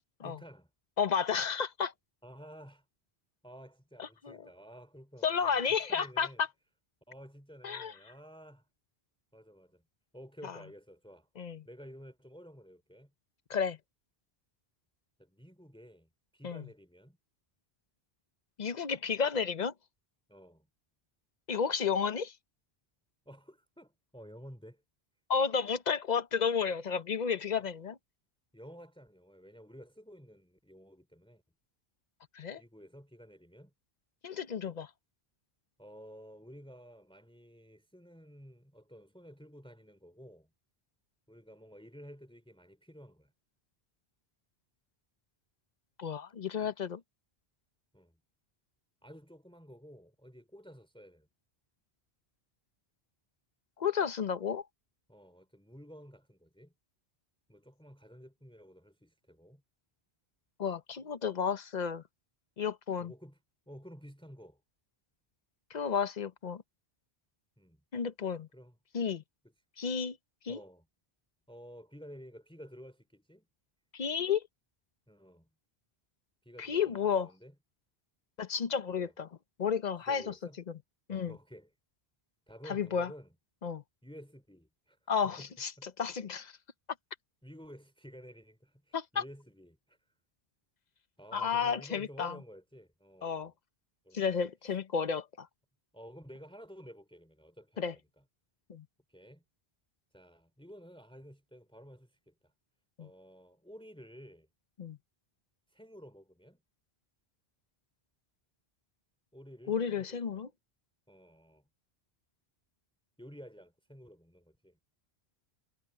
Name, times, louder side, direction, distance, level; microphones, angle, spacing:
voice 1, 0.2-0.7 2.2-2.8 3.4-6.4 7.1-8.7 9.3-9.8 10.1-11.3 11.6-13.1 15.2-17.2 20.3-20.7 23.2-24.8 27.5-27.7 28.5-31.4 32.6-33.7 35.8-40.5 41.3-43.3 46.6-46.7 47.9-48.2 49.0-51.3 55.1-56.7 57.5-59.6 63.0-63.4 63.7-64.6 67.6-67.8 68.5-68.8 69.4-69.5 70.5-70.9 71.5-73.5 75.1-75.5 76.4-77.5 78.9-79.1 80.1-80.6 81.1-81.7 82.5-83.3 84.0-85.0 85.2-85.5 85.8-85.9 87.4-90.0 91.2-93.5 94.0-94.4 95.9-98.2 99.1-99.4 100.1-102.5 103.0-104.5 105.7-106.6 109.3-110.4 111.1-111.7 113.2-114.8, equal, 5° left, 3.4 m, -52 dB
voice 2, 1.0-1.9 4.2-4.4 5.2-6.5 7.6-7.9 10.4-10.6 11.4-11.6 13.5-13.8 16.4-16.7 18.6-19.7 21.5-22.3 25.3-27.9 32.3-32.6 34.2-34.9 46.0-47.0 53.8-54.6 60.6-62.0 62.6-63.1 65.7-66.6 67.9-68.5 68.9-69.2 69.8-70.2 70.4-70.6 73.9-74.4 76.6-77.3 78.4-79.3 79.6-80.3 81.1-81.4 82.7-83.1 83.6-83.8 85.1-86.5 88.9-89.2 91.3-92.4 93.2-93.5 94.1-95.5 97.8-97.9 98.7-98.8 103.0-103.1 104.8-105.0 109.7-110.5, left 6 dB, 45° left, 0.8 m, -32 dB
omnidirectional pair, 1.0 m